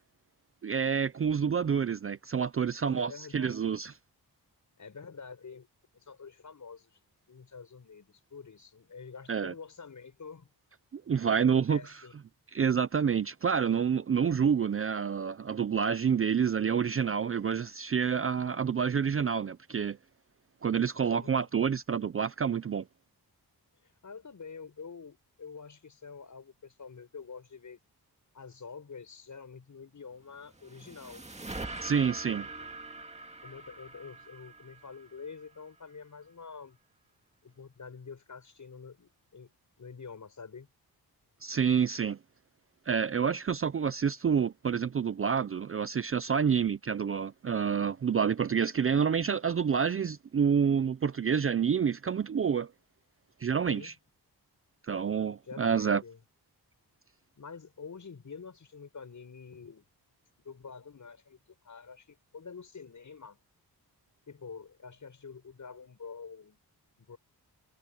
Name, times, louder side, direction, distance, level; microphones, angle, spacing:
voice 1, 0.6-3.9 9.3-9.5 10.9-12.0 12.5-20.0 20.6-22.8 31.8-32.5 41.4-42.2 42.9-52.7 53.4-53.9 54.9-56.0, right 7 dB, 35° right, 0.4 m, -28 dB
voice 2, 2.8-3.6 4.8-5.7 5.9-6.9 7.3-10.5 11.2-12.1 21.1-21.3 24.0-27.8 28.3-31.2 32.6-32.7 33.4-36.8 37.4-39.5 39.8-40.7 53.7-53.9 55.5-56.2 57.4-59.8 60.4-61.4 61.6-63.4 64.3-66.6 67.1-67.2, left 5 dB, 50° left, 7.2 m, -47 dB
sound 1, 30.2-35.6, right 2 dB, 15° right, 2.0 m, -43 dB
wide cardioid pair, 140°, 39 cm